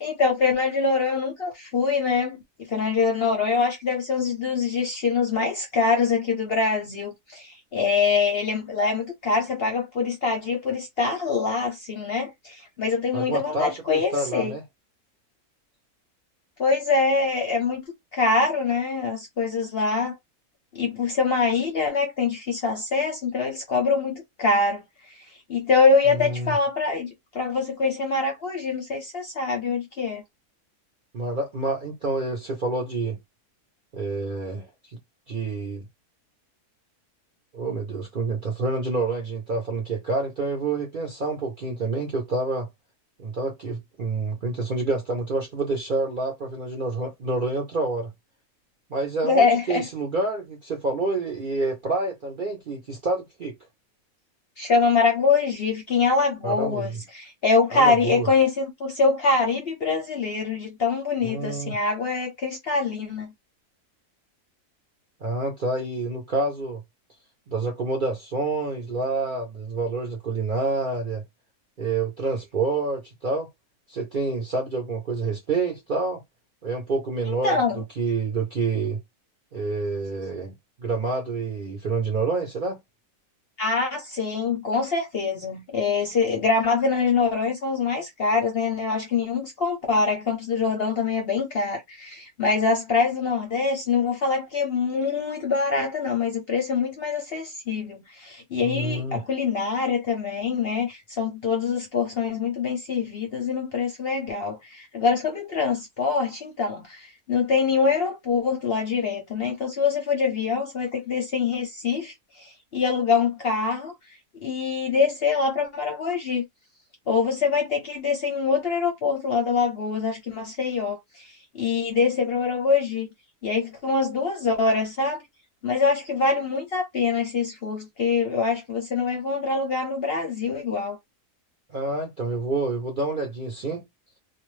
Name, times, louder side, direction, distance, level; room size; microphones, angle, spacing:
voice 1, 0.0-14.5 16.6-17.9 18.1-20.1 20.7-25.2 25.5-30.2 49.2-49.8 54.6-63.3 77.3-77.8 83.6-113.9 114.3-116.4 117.1-123.1 123.4-125.2 125.6-131.0, left 4 dB, 55° left, 0.7 m, -24 dB
voice 2, 13.1-14.6 26.1-26.6 31.1-33.2 33.9-35.0 35.3-35.9 37.5-42.7 43.2-48.1 48.9-53.5 56.4-57.0 57.7-58.3 61.2-61.7 65.2-66.8 67.5-71.2 71.8-73.5 73.9-76.2 76.6-77.6 78.0-79.0 79.5-80.5 80.8-82.8 98.6-99.2 131.7-133.8, right 3 dB, 55° right, 0.6 m, -28 dB
2.5 x 2.3 x 3.1 m
omnidirectional pair, 1.6 m